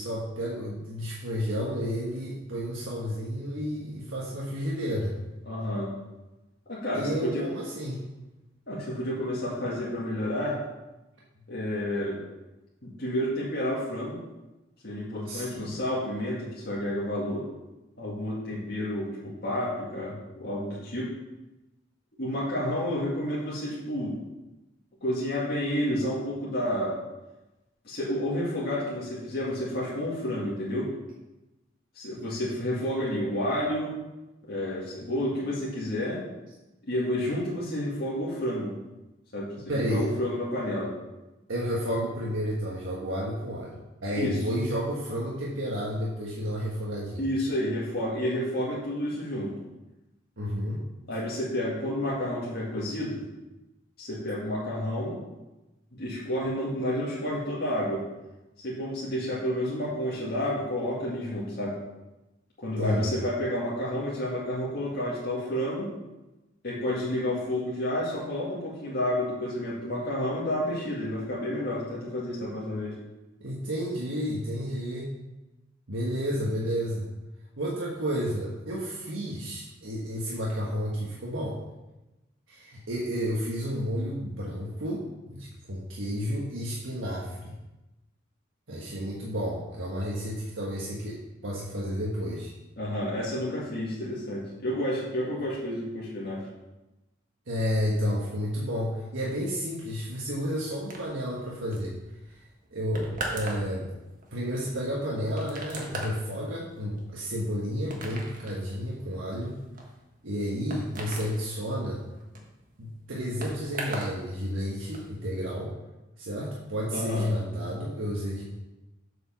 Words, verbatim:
Só pego, descongelo ele, põe um salzinho e, e faço na frigideira. Ah, cara, você Eu podia, como assim. ah, o que você podia começar a fazer para melhorar é primeiro temperar o frango, seria importante, com Sim. sal, pimenta, que isso agrega valor, algum outro tempero, tipo páprica ou algo do tipo. O macarrão, eu recomendo você, tipo, cozinhar bem ele, usar um pouco da. Você- o, o refogado que você fizer, você faz com o frango, entendeu? Você você refoga ali o alho, é, cebola, o que você quiser, e aí junto você refoga o frango, sabe? Você joga o Peraí, frango na panela. eu refogo primeiro então, jogo o alho com óleo. Aí Isso, vou e jogo o frango temperado depois que dá uma refogadinha. isso aí, refoga. E aí refoga tudo isso junto. Uhum. Aí você pega, quando o macarrão estiver cozido, você pega o macarrão, escorre, não, mas não escorre toda a água. Sei bom você deixar pelo menos uma concha d'água e coloca ali junto, sabe? Quando aí Tá. você vai pegar o macarrão, vai tirar o macarrão, colocar onde está o frango, aí pode desligar o fogo já, e só coloca um pouquinho da água do cozimento do macarrão e dá uma mexida, ele vai ficar bem melhor. Tenta fazer isso da próxima vez. Entendi, entendi. Beleza, beleza. Outra coisa, eu fiz e- esse macarrão aqui, ficou bom. E- Eu fiz um molho branco de- com queijo e espinafre. Achei muito bom. É uma receita que talvez você que- possa fazer depois. Aham, essa eu nunca fiz, interessante. Eu gosto, pior que eu gosto de coisa com espinafre. É, então, ficou muito bom. E é bem simples, você usa só uma panela para fazer. Eu, é, primeiro você pega a panela, né? Refoga com cebolinha bem picadinha com alho. E aí você adiciona trezentos mililitros de leite integral, certo? Pode ser Aham, desnatado, eu usei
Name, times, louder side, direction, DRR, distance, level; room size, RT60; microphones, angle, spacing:
voice 1, 0.0-5.1 6.9-8.0 15.2-15.8 39.7-40.1 41.5-47.2 50.4-50.8 62.8-63.1 73.4-75.1 75.9-77.1 77.6-81.6 82.5-87.5 88.7-92.5 97.5-102.0 102.3-102.4 102.7-103.9 104.3-109.6 110.2-112.0 112.8-115.7 116.2-118.4, equal, 80° right, -5 dB, 1.4 m, -31 dB
voice 2, 5.5-5.9 6.7-7.4 8.7-10.6 11.5-12.2 12.8-14.2 14.8-17.4 18.0-21.1 22.2-24.2 25.0-27.0 27.8-30.9 31.9-33.9 34.5-36.2 36.9-38.8 39.3-40.9 44.2-44.4 47.2-49.5 51.1-53.2 54.0-55.2 55.9-58.0 58.6-61.8 62.6-65.9 66.6-73.0 92.8-96.4 116.9-117.2, left 1 dB, 55° left, -7 dB, 2.1 m, -30 dB
sound 1, 100.9-114.2 114.4-115.1, right 2 dB, 45° right, 1.5 m, -40 dB
7.9 x 5.1 x 5.9 m, 1.0 s
head